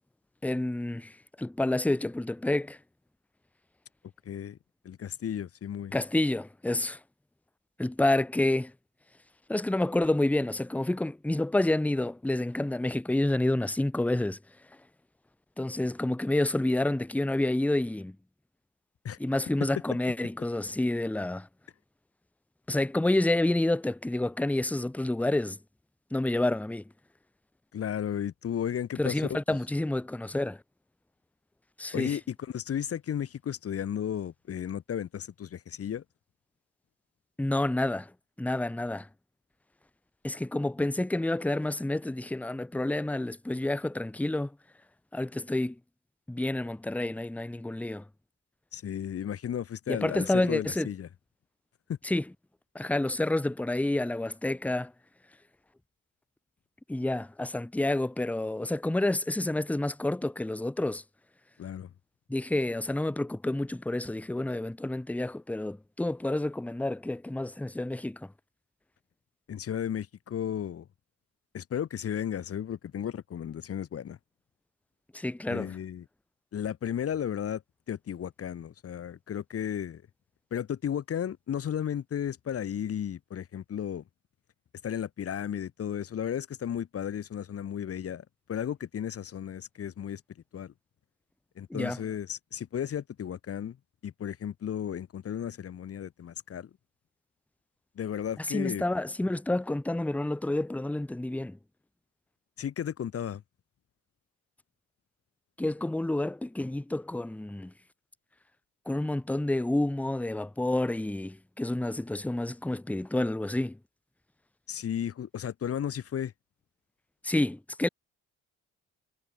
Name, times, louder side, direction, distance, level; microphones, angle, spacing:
voice 1, 0.4-2.8 5.9-7.0 7.8-8.7 9.5-14.4 15.6-18.2 19.2-21.5 22.7-25.6 26.1-26.8 29.0-30.6 31.8-32.2 37.4-38.1 38.4-39.1 40.2-44.5 45.1-45.8 46.3-48.0 49.9-50.9 52.0-52.2 52.7-54.9 56.9-61.0 62.3-68.3 75.1-75.7 91.7-92.0 98.5-101.6 105.6-107.7 108.9-113.8 117.2-117.9, left 1 dB, 5° left, 0.9 m, -29 dB
voice 2, 4.2-4.6 4.8-6.0 19.0-19.2 27.7-29.6 31.9-36.0 48.7-51.1 51.9-52.0 61.6-61.9 69.5-70.9 71.5-74.2 75.5-76.0 76.5-77.6 77.9-80.0 80.5-84.0 84.8-90.2 90.5-90.7 91.6-93.8 94.0-96.7 97.9-98.8 102.6-103.4 114.7-116.3, left 9 dB, 50° left, 1.3 m, -34 dB
cardioid pair, 90°, 30 cm